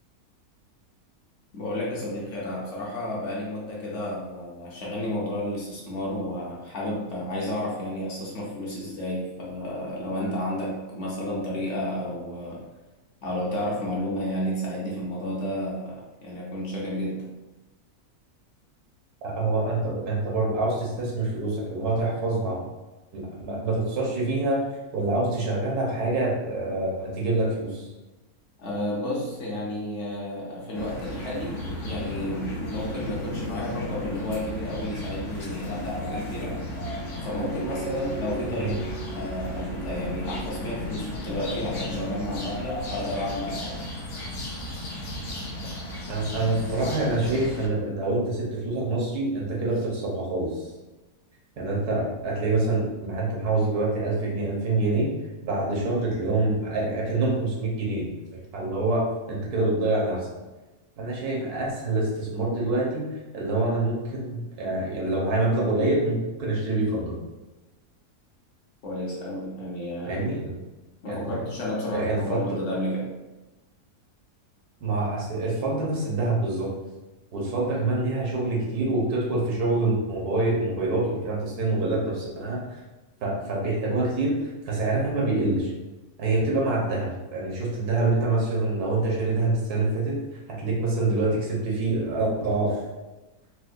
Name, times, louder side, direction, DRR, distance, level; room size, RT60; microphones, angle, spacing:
voice 1, 1.5-12.6 13.2-17.3 28.6-36.6 37.2-38.8 39.1-43.8 68.8-70.3 71.0-73.1, left 1 dB, 60° left, -5 dB, 0.9 m, -31 dB
voice 2, 19.2-22.6 23.1-24.6 24.9-27.9 38.5-38.7 46.1-50.6 51.6-55.1 55.4-60.3 61.0-67.2 70.0-70.5 71.1-71.4 71.9-72.4 74.8-76.7 77.3-82.8 83.2-85.7 86.2-90.2 90.5-92.8, right 2 dB, 80° right, -3 dB, 1.4 m, -26 dB
sound 1, 30.7-47.7, left 1 dB, 85° left, 1.4 m, -34 dB
sound 2, 37.5-43.5, right 3 dB, 45° right, 0.3 m, -41 dB
4.5 x 2.1 x 2.5 m, 1.1 s
omnidirectional pair, 1.6 m